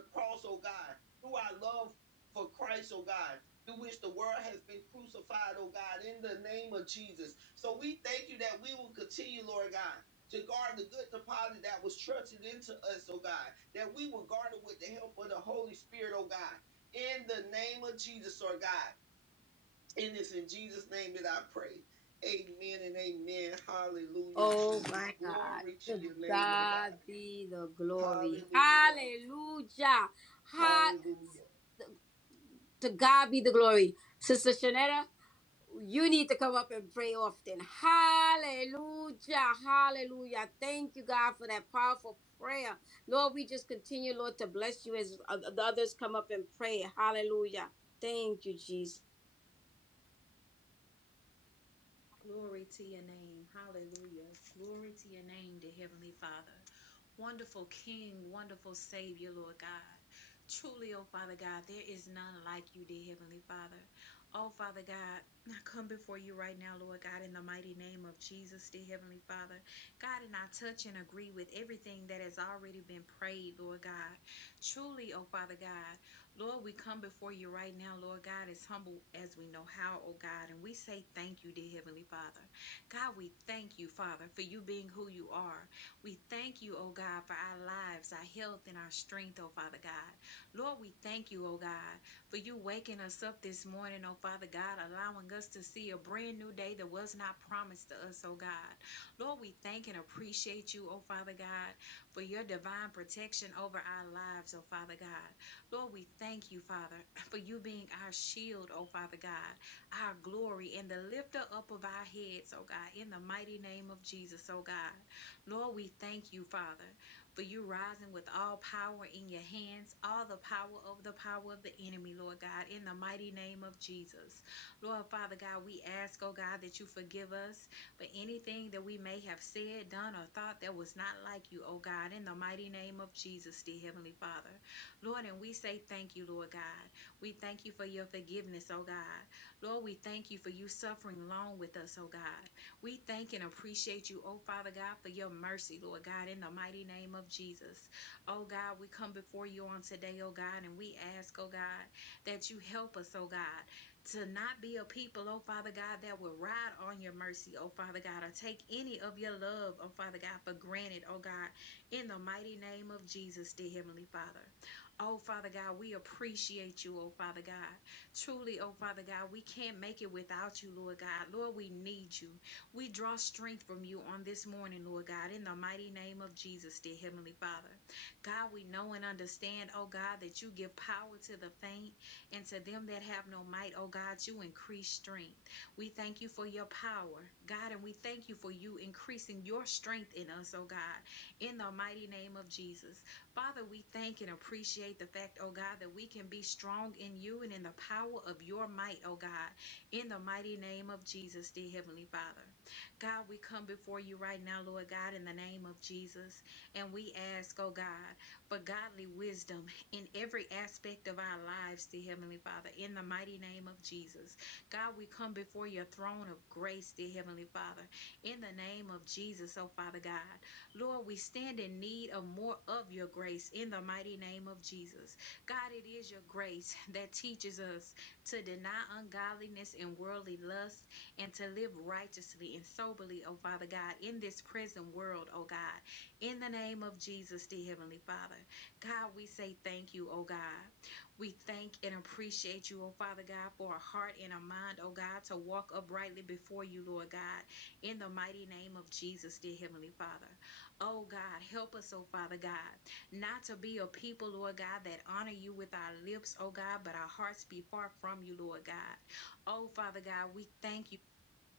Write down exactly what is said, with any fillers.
cross, oh God, through our love for Christ, oh God, through which the world has been crucified, oh God, in the name of Jesus. So we thank you that we will continue, Lord God, to guard the good deposit that was trusted into us, oh God, that we will guard it with the help of the Holy Spirit, oh God, in the name of Jesus, Lord God. And it's in Jesus' name that I pray. Amen and amen. Hallelujah. Oh my God. To God, God be the glory. Hallelujah. Hallelujah. To God be the glory. Sister Shanetta, you need to come up and pray often. Hallelujah. Hallelujah. Thank you, God, for that powerful prayer. Lord, we just continue, Lord, to bless you as the others come up and pray. Hallelujah. Thank you, Jesus. Glory to your name. Hallelujah. Glory to your name, dear Heavenly Father. Wonderful King, wonderful Savior, Lord God. Truly, oh Father God, there is none like you, dear Heavenly Father. Oh Father God, I come before you right now, Lord God, in the mighty name of Jesus, dear Heavenly Father. God, and I touch and agree with everything that has already been prayed, Lord God. Truly, oh Father God, Lord, we come before you right now, Lord God, as humble as we know how, oh God, and we say thank you, dear Heavenly Father. God, we thank you, Father, for you being who you are. We thank you, oh God, for our lives, our health, and our strength, oh Father God. Lord, we thank you, oh God, for you waking us up this morning, oh Father God, allowing us to see a brand new day that was not promised to us, oh God. Lord, we thank and appreciate you, oh Father God, for your divine protection over our lives, oh Father God. Lord, we thank you, Father, for you being our shield, oh Father God, our glory and the lifter up of our heads, oh God, in the mighty name of Jesus, oh God. Lord, we thank you, Father, for you rising with all power in your hands, all the power of the power of the enemy, Lord God, in the mighty name of Jesus. Lord, Father God, we ask, oh God, that you forgive us for anything that we may have said, done, or thought that was not like you, oh God, in the mighty name of Jesus, dear Heavenly Father. Lord, and we say thank you, Lord God. We thank you for your forgiveness, oh God. Lord, we thank you for you suffering long with us, oh God. We thank and appreciate you, oh Father God, for your mercy, Lord God, in the mighty name of Jesus. Oh God, we come before you on today, oh God, and we ask, oh God, that you help us, oh God, to not be a people, oh Father God, that will ride on your mercy, oh Father God, or take any of your love, oh Father God, for granted, oh God, in the mighty name of Jesus, dear Heavenly Father. Oh, Father God, we appreciate you, oh, Father God. Truly, oh, Father God, we can't make it without you, Lord God. Lord, we need you. We draw strength from you on this morning, Lord God, in the mighty name of Jesus, dear Heavenly Father. God, we know and understand, oh, God, that you give power to the faint, and to them that have no might, oh, God, you increase strength. We thank you for your power, God, and we thank you for you increasing your strength in us, oh, God, in the mighty name of Jesus. Father, we thank and appreciate the fact, oh God, that we can be strong in you and in the power of your might, oh God, in the mighty name of Jesus, dear Heavenly Father. God, we come before you right now, Lord God, in the name of Jesus, and we ask, oh God, for godly wisdom in every aspect of our lives, dear Heavenly Father, in the mighty name of Jesus. God, we come before your throne of grace, dear Heavenly Father, in the name of Jesus, oh Father God. Lord, we stand in need of more of your grace in the mighty name of Jesus. God, it is your grace that teaches us to deny ungodliness and worldly lust and to live righteously and soberly, oh Father God, in this present world, oh God, in the name of Jesus, dear Heavenly Father. God, we say thank you, oh God. We thank and appreciate you, oh Father God, for a heart and a mind, oh God, to walk uprightly before you, Lord God, in the mighty name of Jesus, dear Heavenly Father. Oh God, help us, oh Father God, not to be a people, Lord God, that honor you with our lips, oh God, but our hearts be far from you, Lord God. Oh Father God, we thank you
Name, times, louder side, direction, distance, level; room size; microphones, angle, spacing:
voice 1, 0.0-1.9 2.3-3.4 3.7-10.0 10.3-16.6 16.9-19.0 20.0-21.8 22.2-27.0 28.0-29.1 30.6-31.5, right 6 dB, 60° right, 0.3 m, -41 dB
voice 2, 24.4-25.6 25.9-30.1 30.5-30.9 31.8-31.9 32.5-33.9 34.2-35.1 35.7-42.1 42.4-42.8 43.1-47.7 48.0-49.0, equal, 5° left, 0.4 m, -33 dB
voice 3, 52.2-261.0, left 5 dB, 60° left, 0.5 m, -46 dB
2.9 x 2.4 x 3.8 m
head